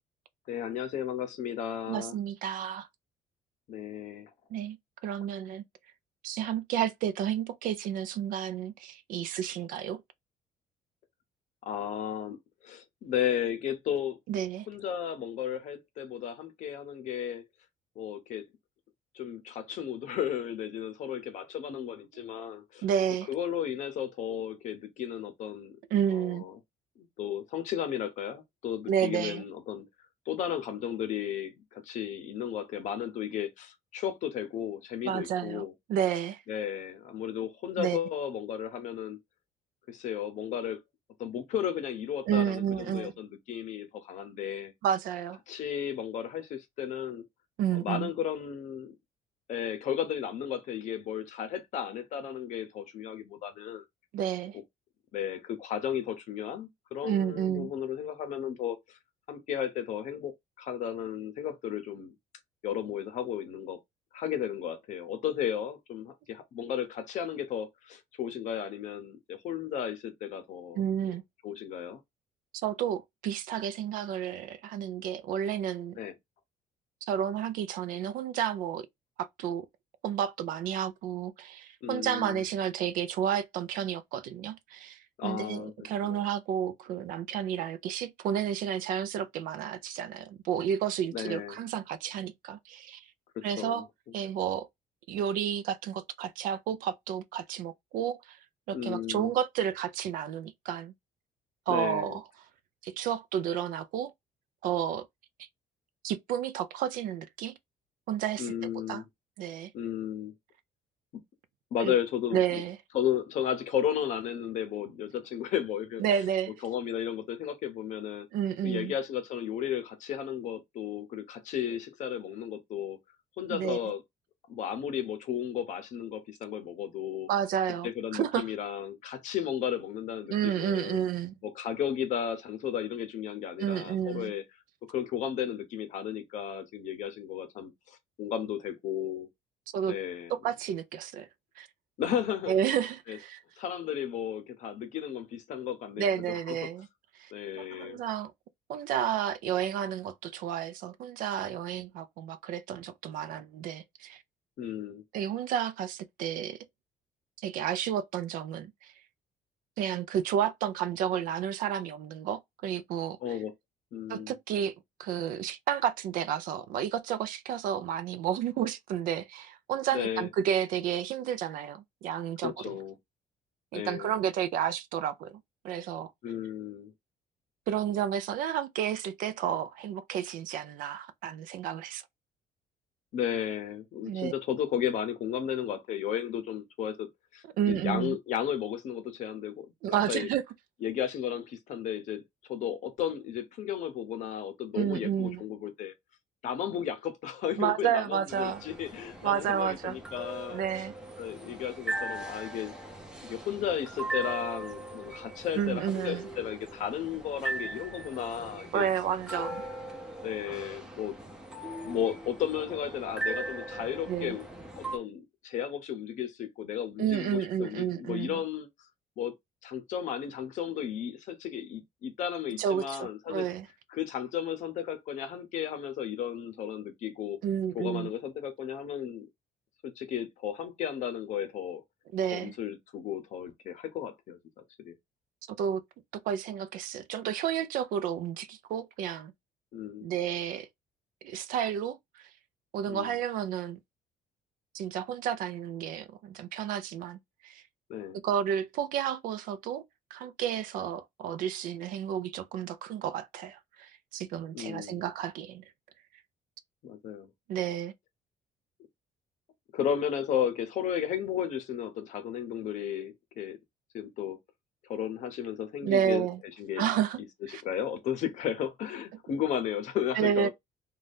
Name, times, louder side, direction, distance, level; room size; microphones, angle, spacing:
voice 1, 0.5-2.1 3.7-4.3 11.6-12.4 12.6-14.2 14.7-17.4 18.0-18.4 19.1-22.8 23.3-25.8 26.1-26.6 27.0-29.9 30.3-35.7 36.5-39.2 39.9-40.8 41.2-44.7 45.5-47.2 47.7-48.9 49.5-53.8 55.1-59.0 59.3-62.1 62.6-63.8 64.1-71.1 71.4-72.0 76.0-76.1 81.8-82.4 85.2-86.2 91.1-91.6 93.4-93.8 98.7-99.3 101.7-102.2 108.4-109.1 109.7-110.3 111.1-111.2 111.7-112.6 112.9-116.0 116.6-118.3 118.6-123.0 123.4-124.0 124.5-127.3 127.8-131.0 131.4-134.4 134.9-139.3 139.9-140.4 142.0-142.5 143.1-143.2 143.6-146.6 147.3-148.0 154.6-155.0 163.2-163.5 163.9-164.3 169.9-170.3 172.4-172.9 173.7-174.2 176.2-176.9 183.1-190.3 190.8-192.2 192.5-195.9 196.4-200.8 201.2-202.8 203.2-208.9 210.2-211.2 211.8-214.5 214.8-218.7 219.2-219.3 219.6-223.4 223.9-227.4 227.7-229.3 229.8-231.8 232.3-234.4 234.8-234.9 239.7-240.1 242.9-243.2 247.9-248.2 254.5-255.0 256.8-257.3 259.7-263.6 263.9-264.4 264.9-266.3 266.6-266.8 267.5-270.5, left 9 dB, 55° left, 0.7 m, -34 dB
voice 2, 1.9-2.9 4.5-4.8 5.0-5.6 6.2-10.0 14.3-14.7 22.2-22.3 22.8-23.3 25.9-26.5 28.9-29.4 35.1-36.4 37.8-38.0 42.3-43.1 44.8-45.4 47.6-48.1 54.1-54.6 57.0-57.7 70.8-71.2 72.6-76.0 77.1-78.9 79.2-79.7 80.0-93.0 93.4-93.9 94.1-94.7 95.1-98.4 98.7-100.9 101.7-102.2 102.8-104.1 104.6-105.1 106.0-107.6 108.1-108.5 108.9-109.0 109.4-109.7 111.8-111.9 112.3-112.8 116.0-116.5 118.3-118.9 123.5-123.8 127.3-128.5 130.3-131.3 133.6-134.3 139.7-140.0 140.3-141.3 141.6-141.7 142.5-143.4 146.0-146.9 147.2-147.3 147.6-148.3 148.7-154.2 155.1-156.6 157.4-158.9 159.8-163.2 164.1-164.7 165.0-172.7 173.7-175.4 175.6-176.1 177.7-182.0 184.0-184.3 187.6-188.2 189.8-190.4 194.7-195.4 197.6-198.6 199.2-200.0 200.5-200.9 205.6-206.3 208.7-209.6 214.1-214.4 217.0-218.4 222.6-223.7 227.4-228.1 232.1-232.5 235.5-235.8 236.3-239.3 240.0-240.7 241.2-242.0 242.7-243.8 244.7-247.6 248.1-249.8 250.1-255.6 257.5-257.9 265.8-266.4 266.8-267.2 267.5-267.6 270.1-270.5, right 9 dB, 70° right, 0.4 m, -31 dB
sound 1, 198.3-215.0, right 2 dB, 5° right, 0.5 m, -39 dB
2.6 x 2.3 x 3.3 m
cardioid pair, 170°, 15 cm